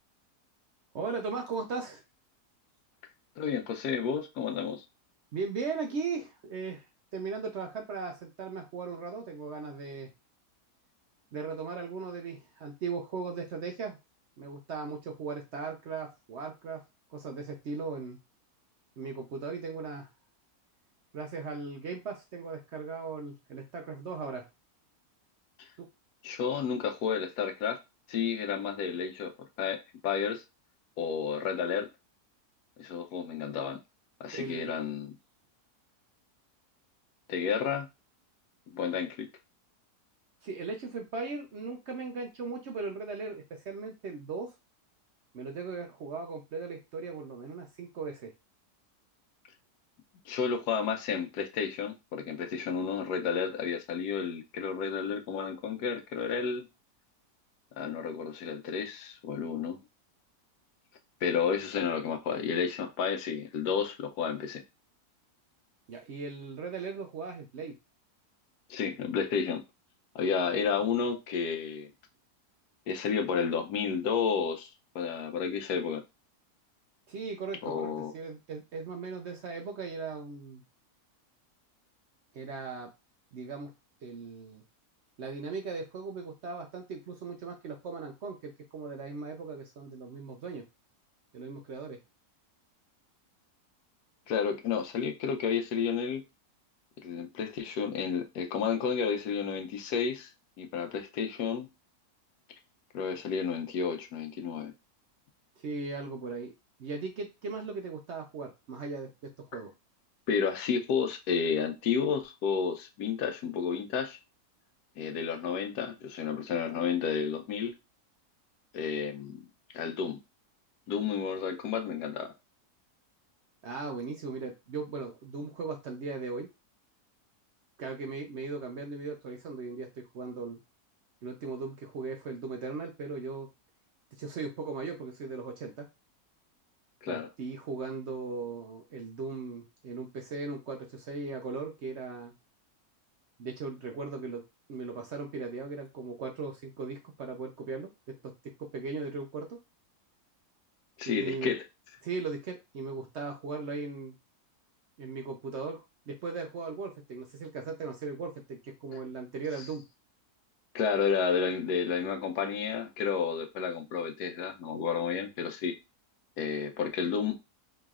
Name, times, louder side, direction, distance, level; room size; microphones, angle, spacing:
voice 1, 0.9-2.0 5.3-6.9 7.1-10.1 11.3-14.0 14.4-16.8 17.1-18.2 19.0-20.1 21.1-24.5 25.8-25.9 34.3-34.8 40.4-44.5 45.3-48.3 65.9-67.8 77.1-80.6 82.3-82.9 83.3-83.7 84.0-84.6 85.2-90.6 91.3-92.0 105.6-106.5 106.8-109.7 123.6-126.5 127.8-130.6 131.2-133.5 134.2-135.9 137.1-142.3 143.4-144.4 144.7-147.9 148.2-148.3 148.6-149.6 151.0-151.5 152.0-154.1 155.0-159.8, right 4 dB, 65° right, 0.7 m, -38 dB
voice 2, 3.4-4.8 25.6-25.7 26.2-27.8 28.1-30.4 31.0-31.9 32.8-33.8 34.2-35.1 37.3-37.9 38.7-39.3 50.3-56.7 57.8-59.8 61.2-64.6 68.7-69.6 70.1-71.9 72.9-74.7 74.9-76.0 77.6-78.1 94.3-96.2 97.0-100.3 100.6-101.7 102.9-104.7 110.3-114.2 115.0-117.7 118.7-119.5 119.7-120.2 120.9-122.3 137.0-137.3 151.0-151.6 160.7-165.7 166.4-167.4, left 6 dB, 85° left, 1.2 m, -31 dB
4.7 x 3.1 x 2.3 m
omnidirectional pair, 1.6 m